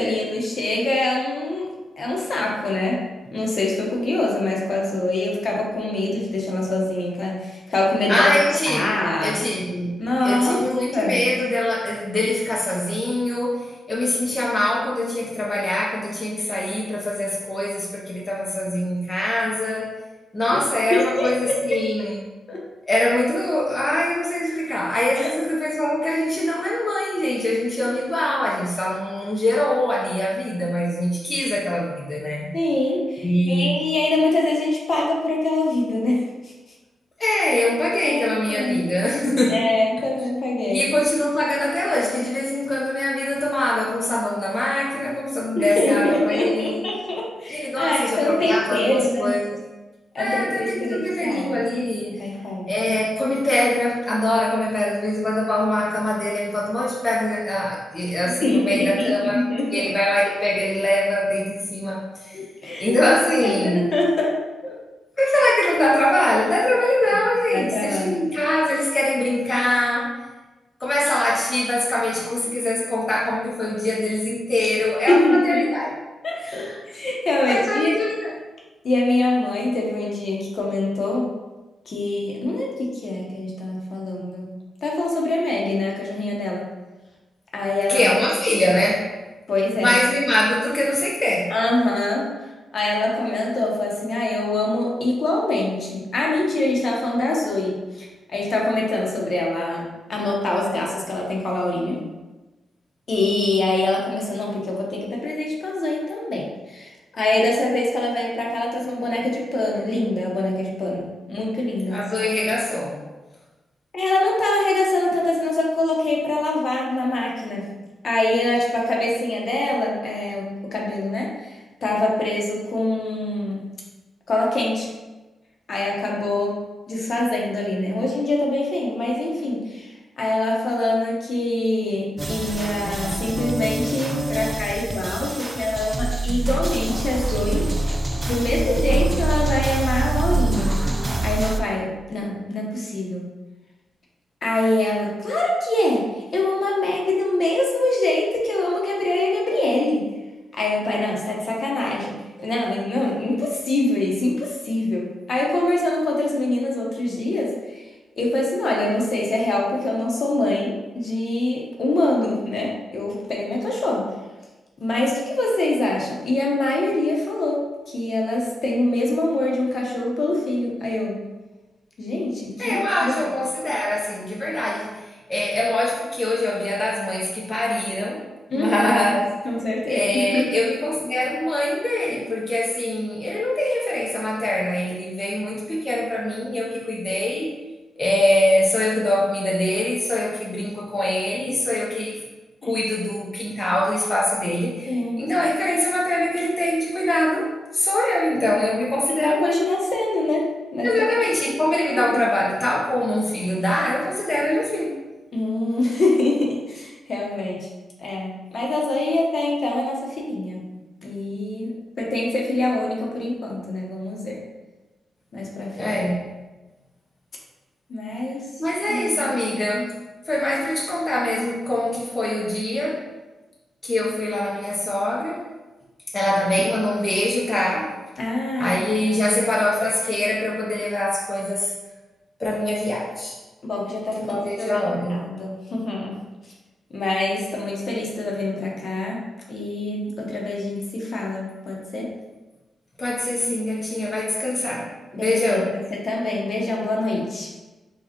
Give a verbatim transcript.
Menino, chega, é um, é um saco, né? Não sei se foi porque usa, mas com a Zoe eu ficava com medo de deixar ela sozinha, cara. Ficava com medo Ah, eu dela tive, eu ficar. tive. Eu tive muito Nossa. medo dela, dele ficar sozinho. Eu me sentia mal quando eu tinha que trabalhar, quando eu tinha que sair para fazer as coisas, porque ele estava sozinho em casa. Nossa, era uma coisa assim. Era muito. Ai, eu não sei explicar. Aí às vezes o pessoal que a gente não é mãe, gente. A gente ama igual, a gente só não gerou ali a vida, mas a gente quis aquela vida, né? Sim. E E ainda muitas vezes a gente paga por aquela vida, né? é, eu paguei pela minha vida. É, também E paguei. continuo pagando até hoje, que de vez em quando minha vida toma água com sabão da máquina, como se eu não desse água pra ele. Ele gosta Ah, de foi um aproveitar com algumas tempero, né? coisas. É um É, tempero tem um temperinho diferenciado. ali. Aí conta. É, come pedra, adora comer pedra. De vez em quando eu vou arrumar a cama dele, ele bota um monte de pedra ah, e, assim no meio da cama. E ele vai lá, ele pega, ele leva, deita em cima. Então, assim, será que não dá trabalho? Dá trabalho não, Dá gente. Você chega em trabalho. casa, eles querem brincar, começa a latir, basicamente, como se quisesse contar como que foi o dia deles inteiro. É uma maternidade. É uma Realmente. maternidade. E a minha mãe teve um dia que comentou que. Não lembro o que que é que a gente tava falando. Tava falando sobre a Maggie, né? A cachorrinha dela. Aí Que é ela. uma filha, né? Pois é. Mais mimada do que não sei o que. Aham. Aí ela comentou, falou assim, ah, eu amo igualmente. Ah, mentira, a gente tava falando da Zoe. A gente tava comentando sobre ela anotar os gastos que ela tem com a Laurinha. E aí ela começou, não, porque eu vou ter que dar presente pra Zoe também. Aí dessa vez que ela veio pra cá, ela trouxe uma boneca de pano. Linda a boneca de pano. Muito linda. A Zoe regaçou. Ela não tava arregaçando tanto assim, não, só que eu coloquei pra lavar na máquina. Aí, ela, tipo, a cabecinha dela, é, o cabelo, né? Tava preso com cola quente. Aí acabou desfazendo ali, né? Hoje em dia tá bem feio, mas enfim. Aí ela falando que ia simplesmente trocar igual, porque ela ama igualmente a Zoe, do mesmo jeito que ela vai amar a Laurinha. Aí meu pai, não, não é possível. Aí ela, claro que é! Eu amo a Meg do mesmo jeito que eu amo o Gabriel e a Gabriele. Aí meu pai, não, você tá de sacanagem. Não, não, impossível isso, impossível. Aí eu conversando com outras meninas outros dias, eu falei assim, olha, eu não sei se é real porque eu não sou mãe de humano, né? Eu tenho minha cachorra. Mas o que vocês acham? E a maioria falou que elas têm o mesmo amor de um cachorro pelo filho. Aí eu, gente... que É, eu acho, eu considero, assim, de verdade. É, é lógico que hoje é o dia das mães que pariram, Uhum, mas com certeza. é, eu me considero mãe dele, porque assim, ele não tem referência materna, ele veio muito pequeno pra mim, eu que cuidei, é, sou eu que dou a comida dele, sou eu que brinco com ele, sou eu que cuido do quintal, do espaço dele. Sim. Então a referência materna que ele tem de cuidado sou eu, então eu me considero Ela mãe. continua sendo, né? Mas... Exatamente, e como ele me dá um trabalho tal como um filho dá, eu considero ele um filho. Hum, realmente. É. Mas a Zoe até então é nossa filhinha. E pretende ser filha única por enquanto, né? Vamos ver. Mais pra frente. É. Mas. Mas é isso, amiga. Foi mais pra te contar mesmo como que foi o dia que eu fui lá na minha sogra. Ela também mandou um beijo, tá? Ah, Aí já separou a frasqueira pra eu poder levar as coisas pra minha viagem. bom, que já tá ficando Um beijo enorme. Mas tô muito feliz que tu tá vindo pra cá. E outra vez a gente se fala, pode ser? Pode ser sim, gatinha. Vai descansar. Beijão. Você também. Beijão, boa noite.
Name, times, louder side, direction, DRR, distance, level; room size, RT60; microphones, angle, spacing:
voice 1, 0.0-3.0 3.3-8.3 8.7-9.4 10.0-10.6 10.9-11.2 20.5-20.6 20.9-21.8 22.5-22.6 25.1-25.3 32.5-36.5 38.0-38.8 39.5-40.9 45.6-49.4 50.1-51.6 52.1-52.7 58.1-59.9 62.3-63.0 63.4-64.7 67.5-68.3 75.1-75.7 76.2-78.0 78.8-81.3 81.9-84.5 84.8-86.7 87.5-88.0 89.5-89.9 91.5-92.3 92.7-102.0 103.1-112.0 113.9-117.7 118.0-123.7 124.3-124.9 125.7-126.6 126.9-137.7 138.3-140.8 141.2-143.2 144.4-150.1 150.5-152.1 152.4-157.8 158.2-164.1 164.8-171.2 172.0-173.1 178.5-178.8 179.4-180.5 192.6-192.7 194.9-195.3 199.2-201.5 201.9-202.1 205.3-207.7 208.0-210.7 211.0-214.4 215.3-215.8 217.9-218.5 218.9-219.3 228.2-228.7 229.0-229.4 233.6-236.2 236.9-239.2 239.5-242.1 245.1-247.5, left 2 dB, 55° left, -2 dB, 0.9 m, -24 dB
voice 2, 8.1-10.0 10.2-19.9 20.3-22.2 22.9-32.5 33.2-33.7 37.2-39.6 40.7-46.8 47.5-49.6 50.2-52.2 52.7-59.4 59.7-62.4 62.8-63.9 65.2-70.1 70.8-75.9 76.4-76.8 77.5-78.4 87.9-89.1 89.8-91.5 111.9-113.0 172.6-178.3 178.5-179.3 179.9-187.5 188.0-192.2 192.6-199.6 200.8-204.9 215.7-216.2 218.6-220.0 220.3-223.0 223.8-225.5 226.1-227.9 228.6-231.7 232.4-233.3 234.2-235.2 243.0-244.9 245.1-245.8, left 1 dB, 25° left, -4 dB, 0.6 m, -23 dB
sound 1, 132.2-141.6, right 2 dB, 25° right, 0.3 m, -25 dB
4.9 x 2.4 x 2.9 m, 1.1 s
cardioid pair, 95°, 0 cm